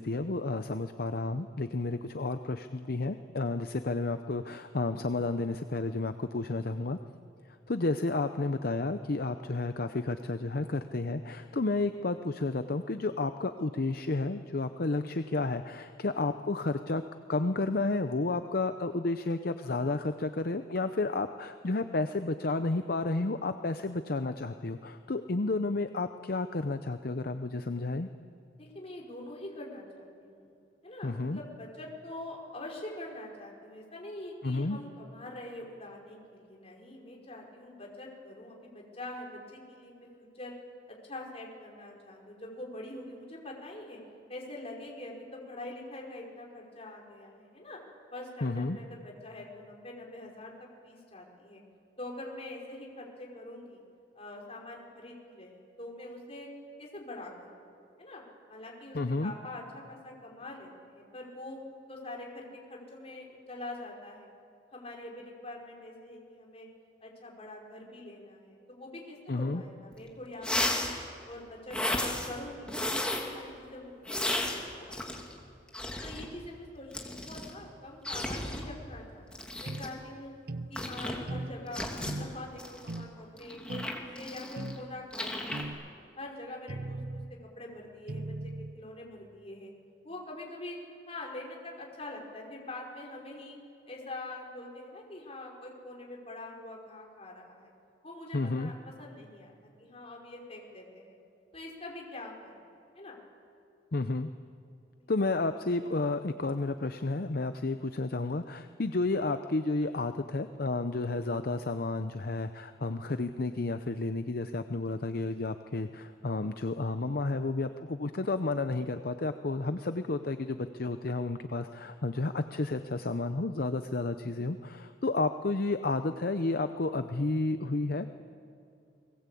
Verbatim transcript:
है वो अ, समझ पा रहा हूँ, लेकिन मेरे कुछ और प्रश्न भी हैं अ, जिससे पहले मैं आपको अ, समाधान देने से पहले जो मैं आपको पूछना चाहूँगा। तो जैसे आपने बताया कि आप जो है काफ़ी खर्चा जो है करते हैं, तो मैं एक बात पूछना चाहता हूँ कि जो आपका उद्देश्य है, जो आपका लक्ष्य क्या है? क्या आपको खर्चा क कम करना है, वो आपका अ, उद्देश्य है कि आप ज़्यादा खर्चा कर रहे हो? या फिर आप जो है पैसे बचा नहीं पा रहे हो, आप पैसे बचाना चाहते हो? तो इन दोनों में आप क्या करना चाहते हो? अगर आप मुझे समझाएँ? देखिए, मैं ये दोनों ही करना चाहती हूँ, है हुँ, ना? हुँ। मतलब बचत तो अवश्य करना चाहती हूँ, ऐसा नहीं है हुँ, कि हुँ। हम कमा रहे हैं उड़ाने के लिए, नहीं, मैं चाहती हूँ बचत करूँ, अभी बच्चा है, बच्चे के लिए मैं फ्यूचर अच्छा सेट करना चाहती हूँ। जब वो बड़ी होगी मुझे पता ही है, पैसे लगेंगे, अभी तो पढ़ाई-लिखाई का इतना खर्चा आ गया है, है ना? फर्स्ट हुँ, स्टैंडर्ड हुँ। में अगर बच्चा है तो नब्बे नब्बे हज़ार तक फीस जाती है। तो अगर मैं ऐसे ही खर्चे करूँगी अ, सामान खरीदती रही, तो मैं उसे कैसे बड़ा करूँगी, है ना? हालाँकि हुँ, उसके हुँ। पापा अच्छा-खासा कमा लेते हैं, पर वो तो सारे घर के खर्चों में चला जाता है। हमारी अभी रिक्वायरमेंट ऐसे है कि हमें अच्छा बड़ा घर भी लेना है, तो वो भी कैसे हुँ, हो हुँ। पाएगा? मैं थोड़ी आमदनी और बचत करूँगी, तभी तो इतना खर्चे मुझसे हो पाएँगे। तो ये चीज़ें मैं सोचती हूँ और हाँ, कम सामान भी रखना चाहती हूँ। मैं चाहती हूँ कि हाँ, हर जगह लंबा देखो सामान होते, कोई खुले या फिर कोना खाली ना रहे। हर जगह मैंने ठूस-ठूस के कपड़े भर दिए हैं, बच्चे के खिलौने भर दिए हैं। वो कभी-कभी हाँ, लेने तक अच्छा लगता है, फिर बाद में हमें ही ऐसा बोलते हैं ना कि हाँ, कोई कोने में पड़ा हुआ घा खा रहा है। वो मुझे हुँ, हुँ। पता पसंद नहीं आता कि हाँ, अब ये फेंक देते हैं। तो इसका भी क्या फ़ायदा, है ना? हुँ, हुँ। तो मैं आपसे अ, एक और मेरा प्रश्न है, मैं आपसे ये पूछना चाहूँगा कि जो ये आपकी जो ये आदत है अ, जो है ज़्यादा सामान जो है अम, खरीदने की या फिर लेने की, जैसे आपने बोला था कि जो आपके अम, जो अ, मम्मा है वो भी आपको पूछते हैं तो आप मना नहीं कर पाते। आपको हम सभी को होता है कि जो बच्चे होते हैं उनके पास अ, जो है अच्छे से अच्छा सामान हो, ज़्यादा से ज़्यादा चीज़ें हों। तो आपको जो ये आदत है, ये आपको अभी हुई है?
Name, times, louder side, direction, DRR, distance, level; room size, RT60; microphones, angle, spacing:
voice 1, 0.0-7.0 7.5-17.0 17.3-28.1 31.0-31.4 34.4-34.8 48.4-48.8 58.9-59.3 69.3-69.6 98.3-98.7 103.9-104.3 105.1-128.1, left 3 dB, 55° left, 9 dB, 0.7 m, -31 dB
voice 2, 28.6-30.6 30.8-40.5 40.9-44.0 44.3-47.8 48.1-50.5 50.8-51.6 52.0-53.8 54.2-56.5 56.8-57.7 58.0-58.2 58.5-61.6 61.9-64.3 64.7-66.7 67.0-70.9 71.2-75.0 76.0-80.3 80.7-81.9 82.2-85.8 86.2-87.2 87.6-89.7 90.0-90.8 91.1-93.6 93.9-97.7 98.0-101.2 101.5-102.6 103.0-103.2 105.0-105.1, left 1 dB, 35° left, -1 dB, 5.2 m, -44 dB
sound 1, 69.9-70.0 70.4-71.0 71.7-72.3 72.7-73.3 74.0-75.4 75.7-76.2 76.9-77.5 78.0-78.6 79.3-79.9 80.7-81.2 81.7-82.1 82.6-84.8 85.1-85.6, left 1 dB, 5° left, 2.8 m, -34 dB
sound 2, 79.7-79.9 80.5-80.7 81.3-81.5 82.0-82.3 82.9-83.1 83.7-83.9 84.6-84.8 85.5-85.8 86.7-87.3 88.1-88.8, right 2 dB, 55° right, 0.8 m, -38 dB
30.0 x 20.5 x 8.5 m, 2.6 s
head